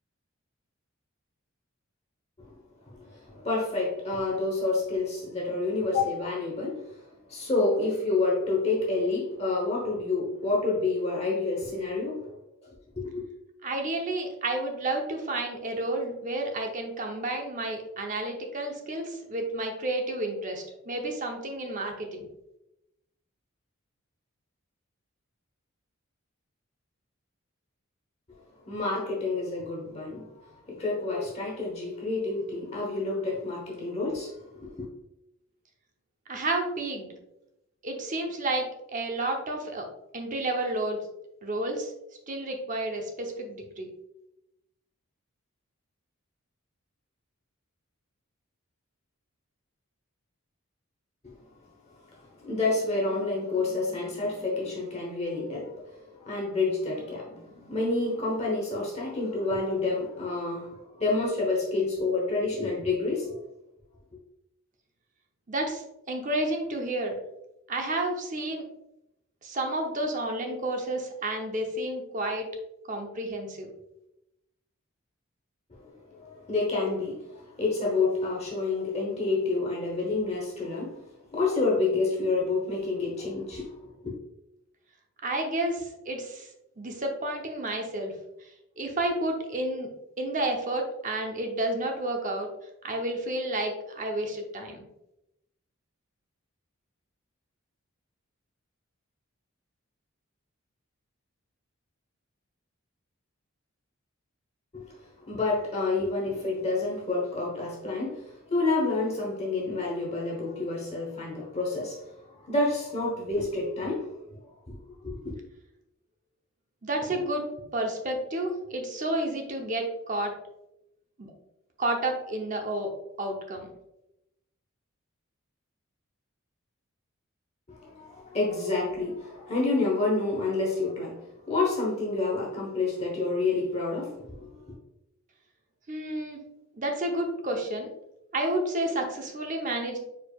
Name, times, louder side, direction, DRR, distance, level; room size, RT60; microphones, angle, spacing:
voice 1, 3.1-6.9 7.3-12.3 12.6-12.7 13.0-13.2 28.7-34.8 51.2-51.3 52.4-63.4 75.7-81.0 81.3-84.1 104.7-104.9 105.3-114.1 114.7-114.8 115.0-115.3 127.7-134.6, left 3 dB, 30° left, -3 dB, 1.0 m, -29 dB
voice 2, 13.6-22.3 36.3-37.1 37.8-39.9 40.1-41.0 41.4-41.9 42.3-43.9 65.5-67.2 67.7-68.6 69.4-72.5 72.9-73.7 85.2-86.5 86.8-88.1 88.8-89.9 90.2-92.5 92.8-94.9 116.8-117.4 117.7-120.3 121.2-121.3 121.8-122.9 123.2-123.7 135.9-136.4 136.7-137.9 138.3-140.0, right 1 dB, 35° right, 2 dB, 0.7 m, -31 dB
4.8 x 4.5 x 2.3 m, 0.87 s
head